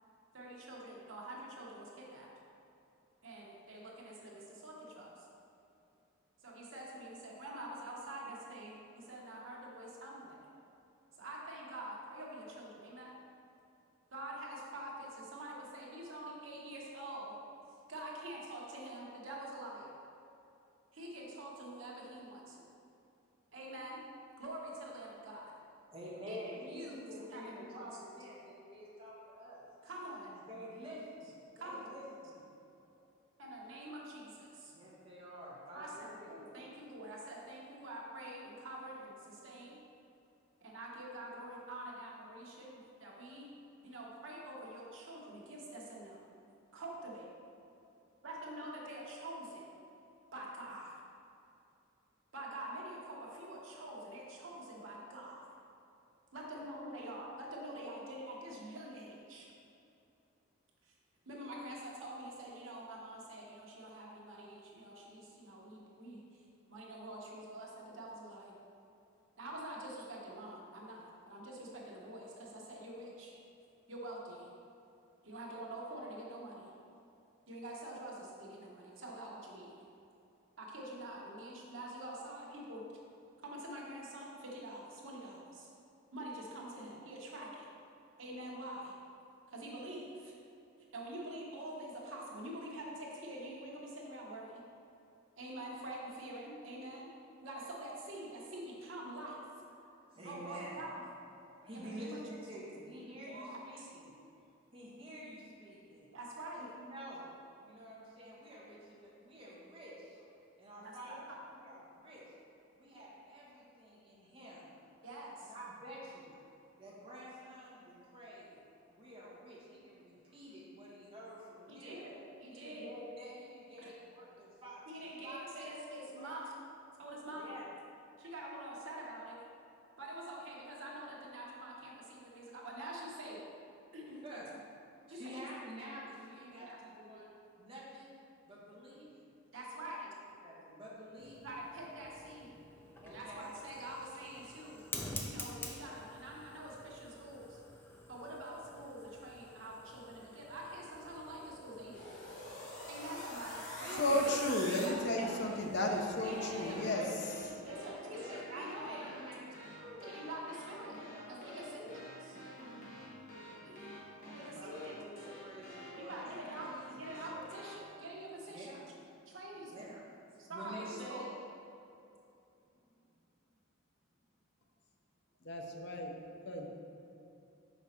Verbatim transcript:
thirty children, no, one hundred children was kidnapped. And they're looking at some Mister Sorkin drugs. So he said to me, he said, Grandma, I was outside yesterday. He said, and I heard the voice tumbling. So I thank God. Pray over your children, amen? God has prophets, and somebody would say, he's only eight years old. God can't talk to him. The devil's a liar. He can talk to whoever he wants to. Amen? Glory to the Lamb of God. Amen. You is the kind of prophet. Come on. Come on. In the name of Jesus. Yes, they are. I said, thank you, Lord. I said, thank you. I prayed and covered and sustained. And I give God glory, honor, and admiration that we, you know, pray over your children, the gifts that's in them. Cultivate. Let them know that they are chosen by God. By God. Many of them, a few are chosen. They're chosen by God. Let them know who they are. Let them know they are identity at this young age. Remember my grandson told me, he said, you know, my mom said, you know, she don't have any money. You know, she's, you know, we, we, money don't grow on trees for us, and the devil's lying. Now, I was not disrespecting mom. I'm not. I'm disrespecting the boys because I said, you're rich. You're wealthy. You don't have to go no corner to get no money. You ain't got to sell drugs to get no money. Tell God what you need. I kid you not. When me and you guys go outside, people coming to my grandson, fifty dollars, twenty dollars. Money just comes to him. He attracted. Amen. Why? Because he believes. And when you believe all things are possible, when you believe heaven takes care of you, you ain't going to be sitting around worrying. Amen. Fretting, fearing. Amen. You got to sow that seed. That seed become life. Amen. He believes what you do. He hears you speak. He hears you speak. That's right. No. You know what I'm saying? We are rich. We are rich. And our Father, we are rich. We have everything in him. Yes. I bet you that grandson would pray. We are rich. He can repeat it what he heard from you. He did. He did. He didn't give it to father. He didn't give it to his mom. Told his mom. Yeah. She got a little upset about it. But it was okay because I know that the natural mind can't receive the things. But now she said it. Good. She said it now because you ain't got to do nothing but believe. That's right. But believe. You gotta pick that seed. And that's what I say God was saying too. You know, you gotta, and I know it's Christian schools, but what about schools that train our children in the gift? I can't sometimes like the schools either. So true. Let me tell you something. That is so true. Yes. That's right. Good.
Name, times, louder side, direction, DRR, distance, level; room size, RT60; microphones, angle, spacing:
voice 1, 0.3-2.3 3.2-5.1 6.4-10.4 11.2-13.1 14.1-17.4 17.9-19.9 20.9-22.6 23.5-24.0 24.4-25.5 26.2-27.0 27.3-27.4 27.7-27.9 29.8-30.3 31.6-31.8 33.4-34.7 35.7-39.8 40.6-43.5 43.8-46.2 46.7-47.2 48.2-49.6 50.3-50.9 52.3-55.4 56.3-59.5 61.3-66.4 66.7-68.5 69.4-73.3 73.9-74.5 75.2-76.7 77.5-79.7 80.6-82.9 83.4-85.7 86.1-87.7 88.2-88.9 89.5-90.3 90.9-94.6 95.4-97.1 97.4-99.4 100.2-101.0 101.7-102.4 103.2-103.9 106.1-106.7 110.8-111.4 115.0-115.5 121.7-122.1 122.4-122.8 123.8-123.9 124.9-126.5 127.0-127.6 128.2-129.4 130.0-133.4 133.9-134.4 135.1-135.4 136.4-136.8 137.1-137.2 139.5-140.1 141.4-142.6 143.0-144.8 145.2-147.6 148.1-152.1 152.9-154.0 154.8-155.4 156.2-156.9 157.6-159.1 160.0-162.4 163.6-163.9 164.3-165.0 165.9-168.7 169.3-169.8 170.4-171.2, right 1 dB, 80° right, -3 dB, 1.3 m, -46 dB
voice 2, 25.9-29.6 30.2-31.3 31.6-32.4 34.7-36.3 99.8-100.8 101.3-104.1 104.7-106.1 106.6-107.3 107.6-111.2 111.5-112.2 112.8-114.7 115.4-118.5 118.9-122.0 122.5-125.8 126.1-126.4 127.4-127.6 134.2-134.5 134.9-137.3 137.6-138.1 138.5-139.2 139.7-139.8 140.2-141.5 142.7-143.5 153.8-155.1 155.7-157.8 158.1-160.1 160.9-161.4 163.4-163.7 164.1-166.4 166.7-167.2 168.4-168.8 169.7-170.0 170.3-171.3, equal, 25° right, -6 dB, 1.4 m, -49 dB
Fire, 141.2-156.9, left 2 dB, 10° left, 0.5 m, -50 dB
sound 1, 151.9-167.8, left 1 dB, 40° left, 1.3 m, -48 dB
voice 3, 154.0-157.3 175.4-176.1 176.4-176.7, left 1 dB, 60° left, 2 dB, 0.7 m, -33 dB
5.7 x 5.1 x 4.3 m, 2.7 s
head